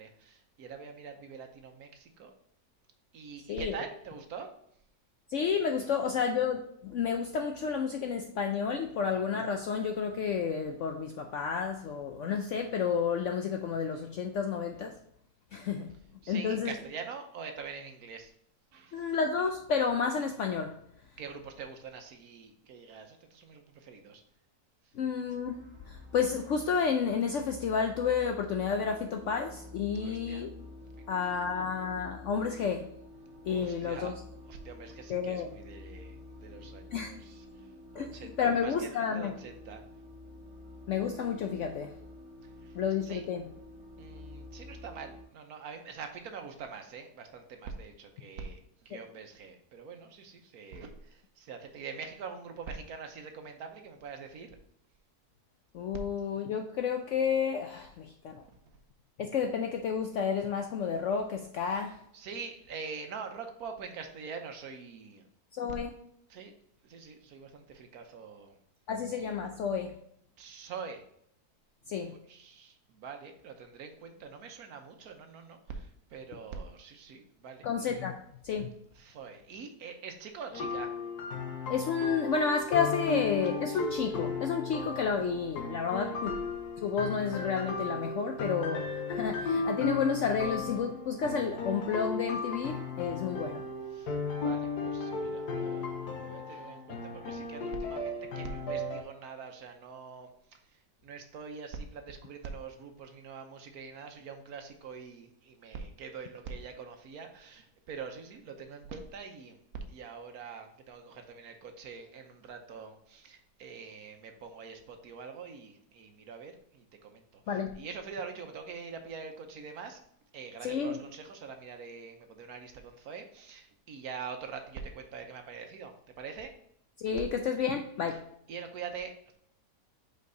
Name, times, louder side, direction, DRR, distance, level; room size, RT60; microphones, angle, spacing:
voice 1, 0.0-2.3 3.1-4.5 16.2-18.3 18.7-19.1 21.2-24.2 30.0-30.5 31.0-31.3 33.5-34.2 34.5-37.7 37.9-39.8 42.6-42.8 43.0-43.2 44.0-54.5 58.5-58.8 61.7-61.9 62.1-65.2 66.3-66.6 66.8-68.6 70.4-71.0 72.3-78.0 78.9-80.9 83.0-83.3 83.7-83.8 93.9-109.6 109.9-120.0 120.3-126.5 128.5-129.4, right 5 dB, 70° right, 5 dB, 1.3 m, -44 dB
voice 2, 3.5-3.8 5.3-14.9 15.5-15.9 16.3-16.7 18.9-20.7 24.9-30.5 31.1-32.9 33.5-34.1 35.1-35.5 36.9-37.1 37.9-39.3 40.9-41.9 42.7-43.4 48.9-49.0 55.7-58.4 59.2-62.0 65.5-65.9 68.9-70.0 71.9-72.1 77.6-78.1 78.4-78.7 81.7-86.4 86.8-93.6 117.5-117.7 120.6-121.0 127.0-128.2, left 6 dB, 65° left, 4 dB, 0.8 m, -31 dB
sound 1, 25.4-45.2, left 2 dB, 5° left, 2.4 m, -49 dB
sound 2, 80.5-99.0, left 3 dB, 85° left, 1.5 m, -35 dB
5.4 x 4.5 x 3.9 m, 0.71 s
omnidirectional pair, 1.7 m